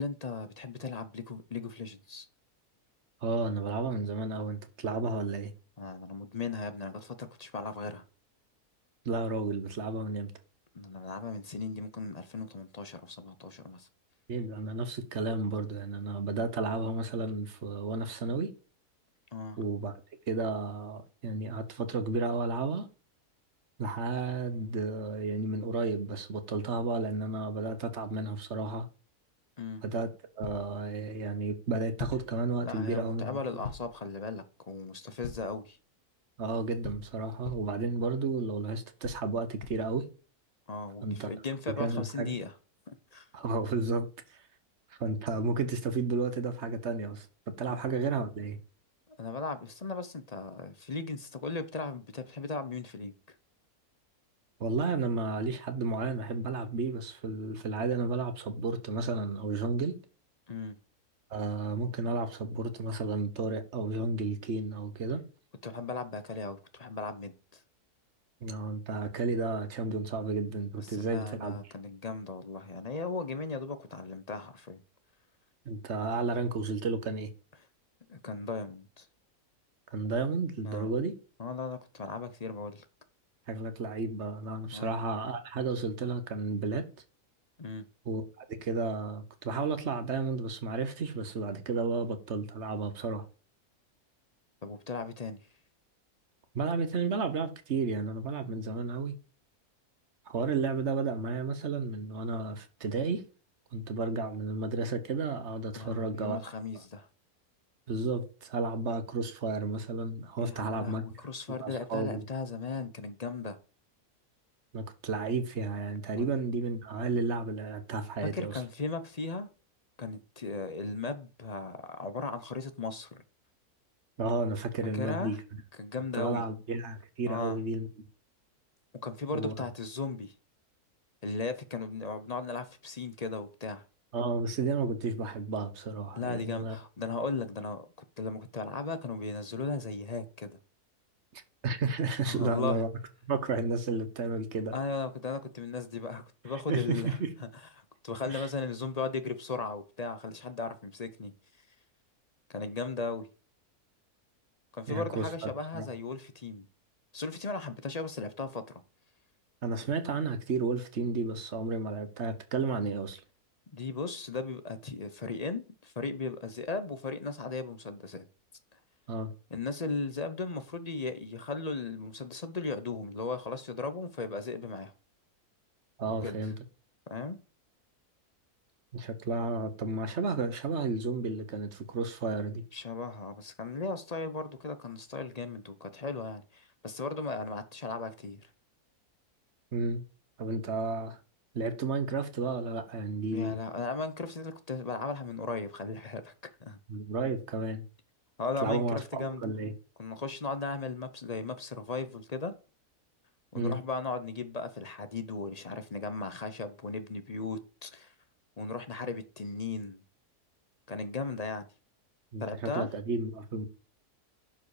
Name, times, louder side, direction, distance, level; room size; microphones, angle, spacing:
voice 1, 0.0-2.3 5.8-8.0 10.7-13.9 19.3-19.6 29.6-29.8 32.6-35.8 40.7-42.5 42.9-43.3 47.7-47.8 49.2-53.2 60.5-60.8 65.6-67.6 71.0-74.8 78.1-79.1 80.6-80.9 81.4-82.9 84.7-84.9 87.6-87.9 94.6-95.4 105.7-107.1 110.4-113.6 116.2-116.3 118.3-119.5 120.0-123.2 124.9-125.4 125.8-126.4 127.3-127.6 129.0-130.3 131.2-133.8 136.1-137.9 138.2-140.5 142.3-142.9 144.7-147.2 148.0-151.3 152.5-153.3 154.7-156.7 157.1-158.8 163.7-168.3 169.5-174.9 176.2-176.4 177.1-177.4 182.7-188.5 193.3-196.3 196.6-196.8 198.4-199.4 200.0-202.5 203.5-208.1 208.6-210.0 210.9-211.7 212.4-212.9, left 4 dB, 35° left, 0.7 m, -37 dB
voice 2, 3.2-5.5 9.0-10.3 14.3-18.5 19.6-19.9 20.3-22.9 23.8-28.9 29.8-33.7 36.4-40.1 41.0-41.3 41.8-42.4 43.3-44.4 45.0-47.3 47.6-48.6 54.6-60.0 61.3-65.2 68.4-71.6 75.6-77.3 79.9-81.1 83.5-86.9 88.0-93.3 96.5-99.2 100.3-103.3 103.7-106.4 106.7-106.8 107.9-111.0 111.6-112.2 114.7-118.6 124.2-125.4 126.2-127.9 129.3-129.5 134.1-136.8 141.3-142.9 143.2-144.7 146.7-147.3 148.3-148.5 154.9-155.3 155.7-155.9 159.6-163.2 169.1-169.3 176.0-176.5 178.9-182.6 189.7-190.0 190.4-191.2 191.5-193.6 196.9-197.8 198.6-199.7 203.5-203.8 212.3-213.7, right 3 dB, 50° right, 1.4 m, -32 dB
Klopfen Autoscheibe, 30.4-30.8 32.0-32.4 33.6-34.0 35.2-35.6 36.8-37.8 39.0-39.9, left 6 dB, 55° left, 1.4 m, -41 dB
11.0 x 4.9 x 4.9 m
omnidirectional pair, 1.6 m